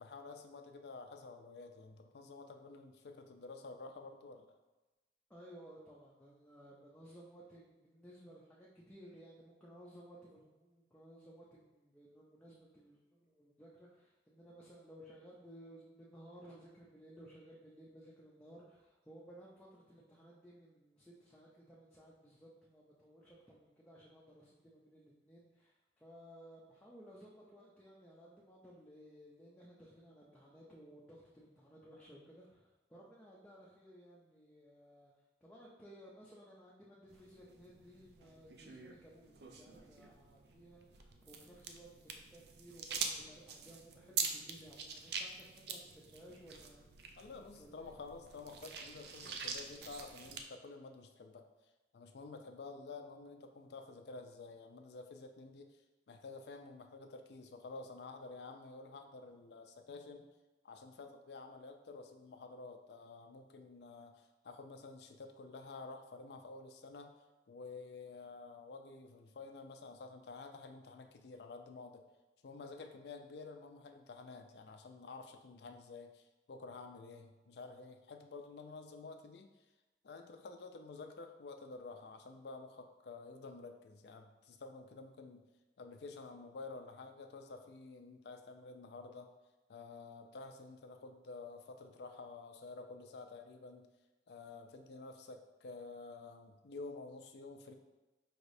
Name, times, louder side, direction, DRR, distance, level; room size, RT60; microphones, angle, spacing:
voice 1, 0.0-4.6 47.2-51.5 51.9-55.8 56.1-60.3 60.6-67.1 67.5-72.0 72.4-79.5 80.0-85.5 85.8-89.3 89.7-93.9 94.3-97.7, left 3 dB, 70° left, 5 dB, 0.4 m, -50 dB
voice 2, 5.3-35.1 35.4-46.8 47.6-47.9, equal, 10° left, -6 dB, 0.5 m, -57 dB
sound 1, 37.1-50.4, right 5 dB, 65° right, 0.4 m, -45 dB
4.9 x 3.3 x 2.6 m, 1.1 s
head